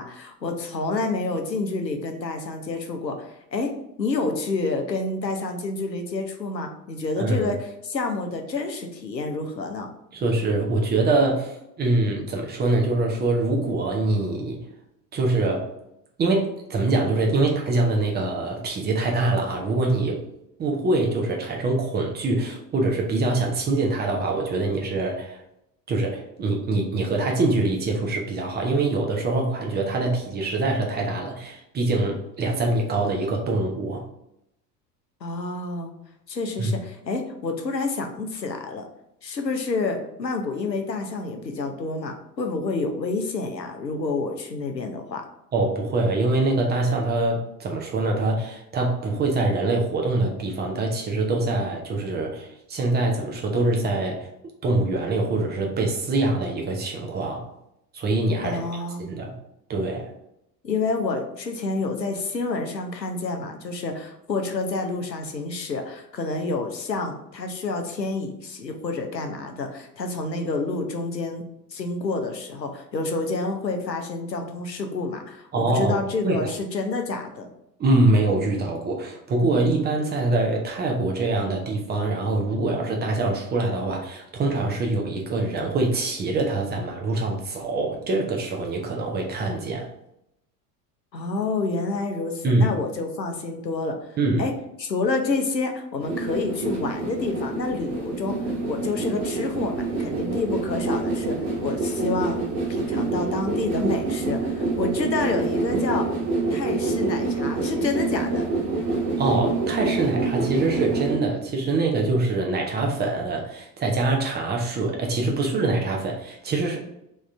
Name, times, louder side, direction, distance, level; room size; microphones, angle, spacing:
voice 1, 0.0-3.7 4.0-9.9 35.2-35.9 36.3-38.8 39.2-45.2 58.4-59.1 60.6-71.4 71.7-77.5 91.1-94.0 94.4-94.5 94.8-98.4 98.7-106.1 106.5-108.5, left 3 dB, 90° left, 0.6 m, -28 dB
voice 2, 7.2-7.5 10.1-14.6 15.1-15.7 16.2-20.2 20.6-25.4 25.9-34.0 36.6-36.7 45.5-54.3 54.6-57.5 57.9-58.6 59.0-59.3 59.7-60.1 75.5-76.0 76.2-76.4 77.8-89.9 92.4-92.8 94.2-94.5 109.2-116.8, right 2 dB, 20° right, 0.7 m, -24 dB
sound 1, 96.0-111.2, right 3 dB, 65° right, 1.4 m, -27 dB
3.6 x 3.1 x 3.1 m
figure-of-eight pair, 75°, 49 cm